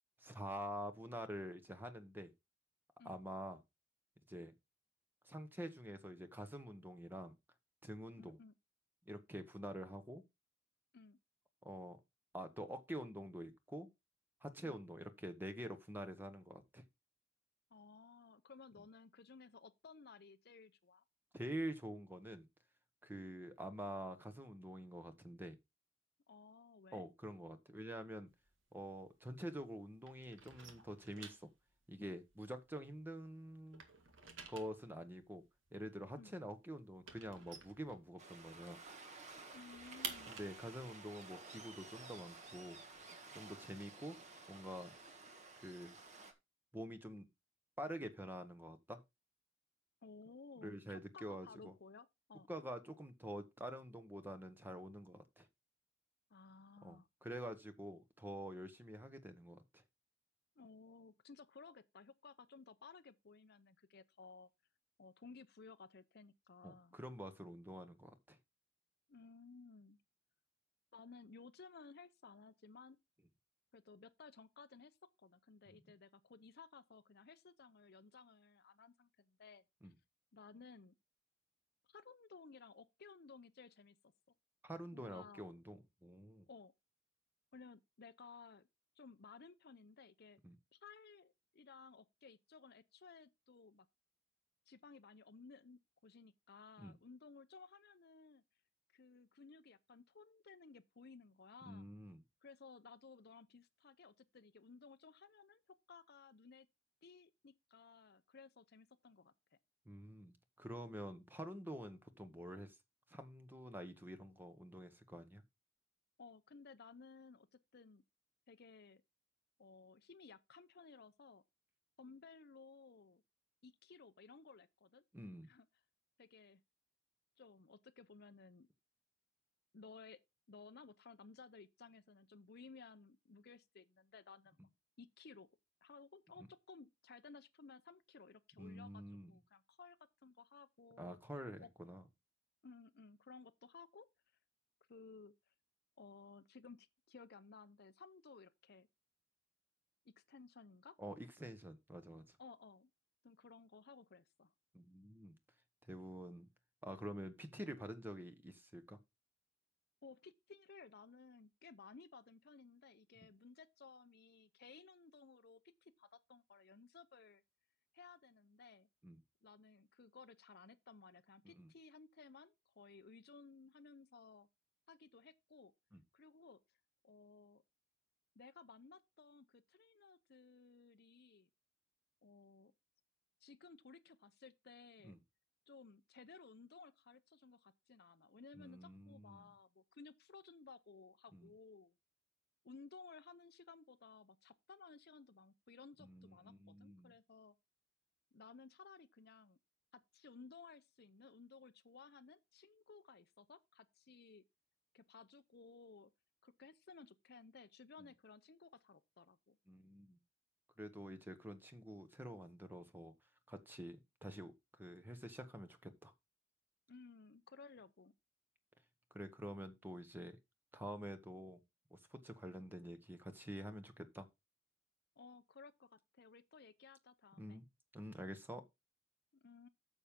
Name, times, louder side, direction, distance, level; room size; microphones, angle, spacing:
voice 1, 0.2-2.3 3.0-3.6 4.3-4.5 5.2-7.4 7.8-8.4 9.1-10.2 11.6-12.0 12.3-13.9 14.4-16.8 21.3-22.5 23.0-25.6 26.9-28.3 28.7-31.5 31.9-33.8 34.5-35.4 35.7-38.8 40.3-42.8 43.3-44.2 44.5-44.9 45.6-46.0 46.7-47.3 47.8-49.0 50.6-51.7 52.5-55.5 56.8-59.8 66.6-68.4 75.7-75.8 79.8-79.9 84.6-86.4 90.4-90.6 96.8-96.9 101.6-102.2 109.9-112.8 113.1-115.4 125.1-125.5 138.6-139.3 141.0-142.0 151.0-152.4 154.7-155.4 155.9-156.5 156.8-159.0 169.0-169.2 171.5-171.7 175.9-176.0 185.0-185.2 188.5-189.5 191.3-191.5 196.0-197.1 209.7-210.2 210.8-213.1 213.5-214.5 214.8-216.1 219.1-220.4 220.7-221.6 221.9-224.3 227.4-227.7 227.9-228.6, equal, 10° right, 1.1 m, -48 dB
voice 2, 8.1-8.5 10.9-11.2 14.6-14.8 17.7-21.0 23.1-23.3 26.3-27.1 36.2-36.3 39.5-40.3 50.0-52.5 56.3-57.1 60.6-64.5 65.0-67.0 69.1-70.0 70.9-73.0 73.7-79.9 80.3-80.9 81.9-84.1 84.9-85.4 86.5-86.7 87.5-88.7 89.0-90.4 90.7-93.9 94.7-98.4 98.9-101.9 102.4-106.7 107.0-109.3 116.2-118.0 118.5-119.0 119.6-121.4 122.0-123.2 123.6-125.0 125.5-125.7 126.2-126.6 127.4-128.7 129.7-130.2 130.5-134.6 135.0-135.5 135.8-139.0 139.3-141.2 141.6-141.7 142.6-144.1 144.9-145.3 146.0-148.9 150.0-151.0 152.4-152.9 153.2-154.5 160.0-167.4 167.9-168.9 169.4-174.5 174.9-175.7 176.1-176.6 177.0-177.6 178.4-181.5 182.2-182.7 183.4-185.2 185.7-191.9 192.6-197.5 198.3-199.6 199.9-204.4 204.9-206.1 206.4-209.6 216.9-218.1 225.2-227.6 229.3-229.7, left 4 dB, 55° left, 0.6 m, -58 dB
sound 1, 28.3-29.7 30.0-33.2 33.5-38.5 38.9-39.0 39.3-43.0, right 6 dB, 80° right, 1.8 m, -52 dB
Waves surf, 38.2-46.3, right 3 dB, 40° right, 1.7 m, -54 dB
9.4 x 7.1 x 3.7 m
head